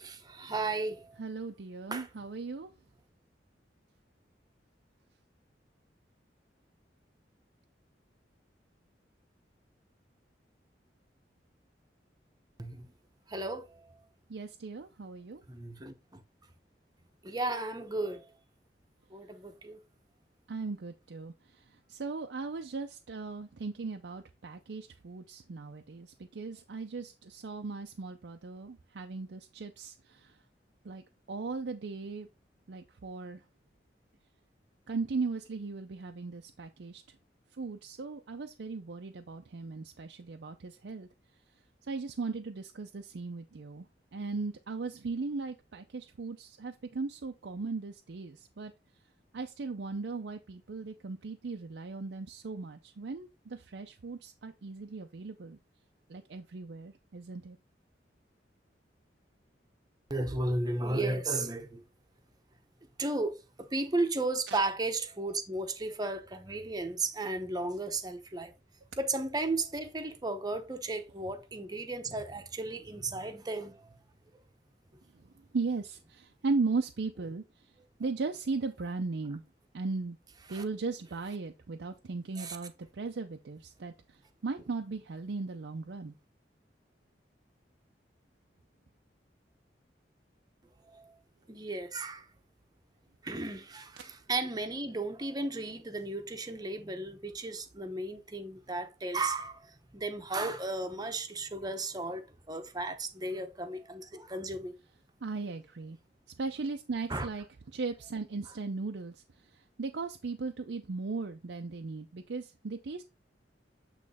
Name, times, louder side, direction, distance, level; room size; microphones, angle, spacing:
voice 1, 0.0-1.2 1.9-2.1 12.6-12.9 13.3-14.0 15.5-16.2 17.2-18.3 19.1-19.8 60.1-61.8 63.0-68.5 69.0-74.0 80.5-80.6 82.4-82.6 90.8-91.1 91.5-92.3 93.2-104.7 107.1-107.3, right 2 dB, 20° right, 0.8 m, -34 dB
voice 2, 1.2-2.7 14.3-15.4 20.5-30.4 30.8-32.3 32.7-33.4 34.9-37.2 37.5-41.1 41.9-43.9 44.1-48.7 49.3-55.6 56.1-57.6 64.5-64.6 75.5-77.4 78.0-79.4 79.7-80.2 80.5-86.1 105.2-106.0 106.4-107.4 107.7-113.0, right 4 dB, 75° right, 0.5 m, -37 dB
8.5 x 3.2 x 4.1 m
head